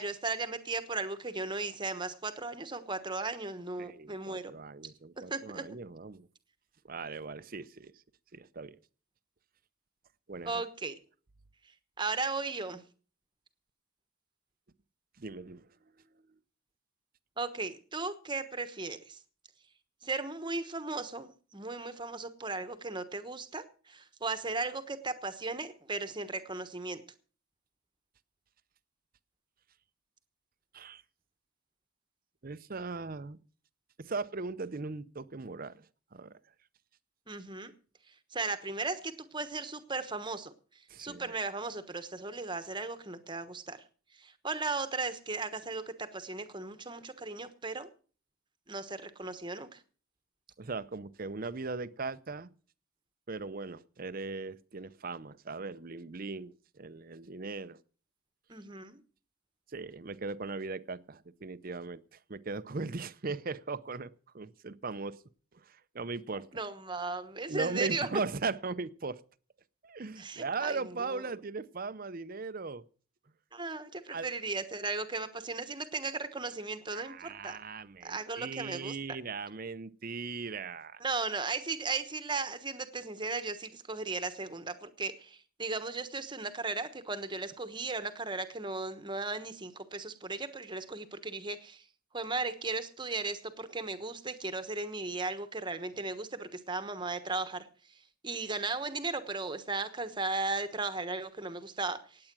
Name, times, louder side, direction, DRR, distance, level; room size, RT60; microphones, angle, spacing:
voice 1, 0.0-4.5 5.3-5.6 10.4-10.9 12.0-12.8 17.4-19.2 20.0-27.0 37.3-37.7 38.3-40.5 41.0-43.8 44.2-47.9 48.7-49.8 58.5-59.0 66.5-68.1 70.2-70.8 71.1-71.2 73.5-77.6 78.0-79.0 81.0-91.8 92.1-97.7 98.2-102.3, right 3 dB, 20° right, 11 dB, 1.1 m, -36 dB
voice 2, 3.8-6.3 6.9-7.9 8.3-8.8 10.3-10.6 15.2-15.7 30.7-31.0 32.4-33.4 34.0-35.8 36.1-36.3 40.9-41.4 50.6-52.5 53.3-57.8 59.7-62.0 62.3-65.2 65.5-66.6 67.5-69.2 69.8-72.8 74.1-74.3 76.9-81.0, right 4 dB, 40° right, 15 dB, 0.6 m, -38 dB
18.0 x 8.6 x 6.1 m, 0.41 s
head